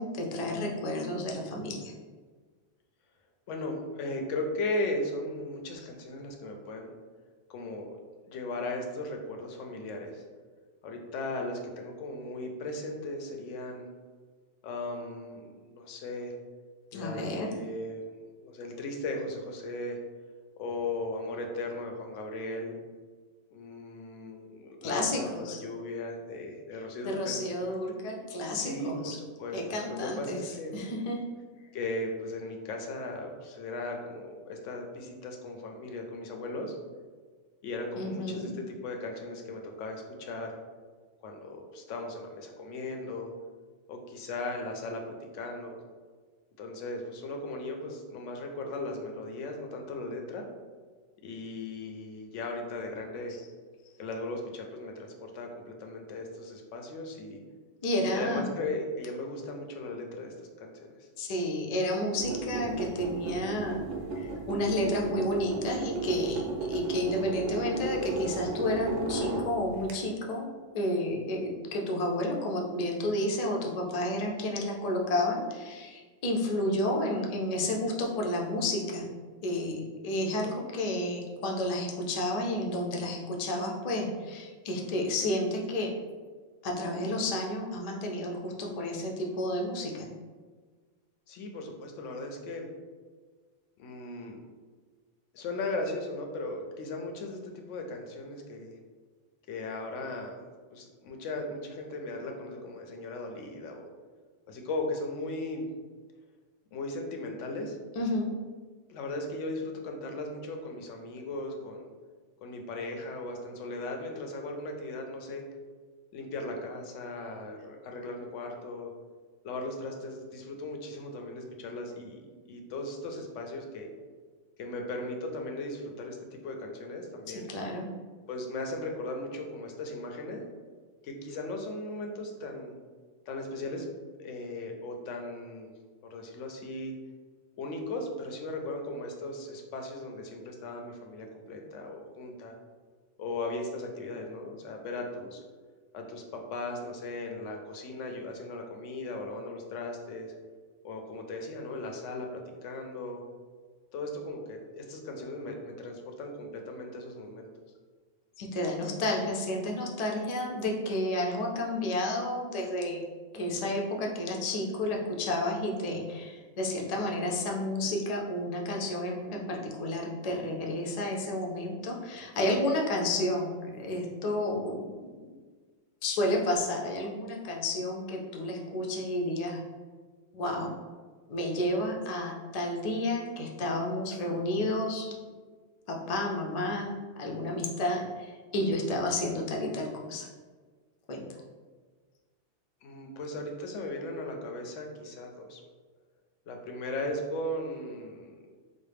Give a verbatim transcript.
te trae recuerdos de la familia? Bueno, eh, creo que son muchas canciones las que me pueden como llevar a estos recuerdos familiares. Ahorita las que tengo como muy presentes serían, am, no sé, A la ver, de, no sé, El Triste de José José o Amor Eterno de Juan Gabriel, mm, la la clásicos lluvia de de Rocío de Dúrcal. Rocío Dúrcal, Sí, por clásicos. Qué supuesto. Lo que pasa es cantantes. que que, pues, en mi casa, pues, era como estas visitas con familia, con mis abuelos, y eran como muchas de Ujú. este tipo de canciones que me tocaba escuchar cuando, pues, estábamos en la mesa comiendo, o quizá en la sala platicando. Entonces, pues, uno como niño, pues, nomás recuerda las melodías, no tanto la letra, y ya ahorita de grande que las vuelvo a escuchar, pues, me transporta completamente a estos espacios, y Y y además era que que ya me gusta mucho la letra de estas canciones. sí, era música que tenía unas letras muy bonitas y que y que independientemente de que quizás tú eras un chico o muy chico, eh, eh, que tus abuelos, como bien tú dices, o tus papás eran quienes las colocaban, influyó en en ese gusto por la música. Eh, es algo que cuando las escuchabas y en donde las escuchabas, pues, este, sientes que a través de los años has mantenido el gusto por ese tipo de música. Sí, por supuesto, la verdad es que, mm, suena gracioso, ¿no? Pero quizá muchas de este tipo de canciones que que ahora, pues, mucha mucha gente en mi edad la conoce como de señora dolida, o así como que son muy muy sentimentales. Ujú. La verdad es que yo disfruto cantarlas mucho con mis amigos, con con mi pareja, o hasta en soledad mientras hago alguna actividad, no sé, limpiar la casa, ar arreglar mi cuarto, lavar los trastes. Disfruto muchísimo también de escucharlas, y y todos estos espacios que que me permito también de disfrutar este tipo de canciones, Sí, también, claro. pues, me hacen recordar mucho como estas imágenes, que quizá no son momentos tan tan especiales, eh, o tan, por decirlo así, únicos, pero sí me recuerdan como estos espacios donde siempre estaba mi familia completa o junta, o había estas actividades, ¿no? O sea, ver a tus a tus papás, no sé, en la cocina ayu haciendo la comida o lavando los trastes, o como te decía, ¿no? En la sala platicando. Todo esto como que estas canciones me me transportan completamente a esos momentos. Y te da nostalgia, sientes nostalgia de que algo ha cambiado desde que esa época que eras chico y la escuchabas y te, de cierta manera, esa música o una canción en, en particular te regresa a ese momento. ¿Hay alguna canción? Esto suele pasar. ¿Hay alguna canción que tú la escuches y digas, wow, me lleva a tal día que estábamos reunidos, papá, mamá, alguna amistad, y yo estaba haciendo tal y tal cosa? Cuenta. Mm, pues ahorita se me vienen a la cabeza quizá dos. La primera es con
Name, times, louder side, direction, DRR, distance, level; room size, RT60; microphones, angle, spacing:
voice 1, 0.0-1.9 16.9-17.5 24.8-25.6 27.0-29.2 29.5-31.2 38.0-38.5 53.3-53.4 57.8-58.6 61.2-63.8 64.2-70.5 70.7-79.1 79.4-85.9 86.6-90.1 108.0-108.3 127.5-127.9 158.4-175.2 176.0-179.6 180.3-180.7 181.3-185.2 185.9-190.3 191.1-191.3, left 1 dB, 50° left, 0 dB, 0.4 m, -31 dB
voice 2, 3.5-6.9 7.5-8.0 8.3-10.2 10.8-13.9 14.6-16.3 16.9-20.0 20.6-22.7 23.5-27.4 28.5-29.6 29.9-30.8 31.7-36.8 37.6-40.5 41.2-43.3 43.9-45.0 45.3-45.8 46.6-50.4 51.2-53.4 54.0-57.4 58.1-61.1 91.3-92.7 93.8-94.4 95.3-98.7 99.5-100.4 100.7-103.9 104.5-105.7 106.7-107.8 108.9-111.9 112.4-115.4 116.1-118.9 119.4-123.9 124.6-127.5 128.3-130.4 131.0-132.7 133.3-133.9 134.2-135.7 136.1-136.9 137.6-142.6 143.2-145.4 145.9-150.3 150.8-153.2 153.9-157.5 192.8-195.6 196.5-198.4, left 2 dB, 90° left, 3 dB, 0.9 m, -37 dB
sound 1, 62.2-69.9, right 3 dB, 85° right, 0.9 m, -34 dB
4.1 x 2.0 x 3.3 m, 1.5 s
omnidirectional pair, 1.2 m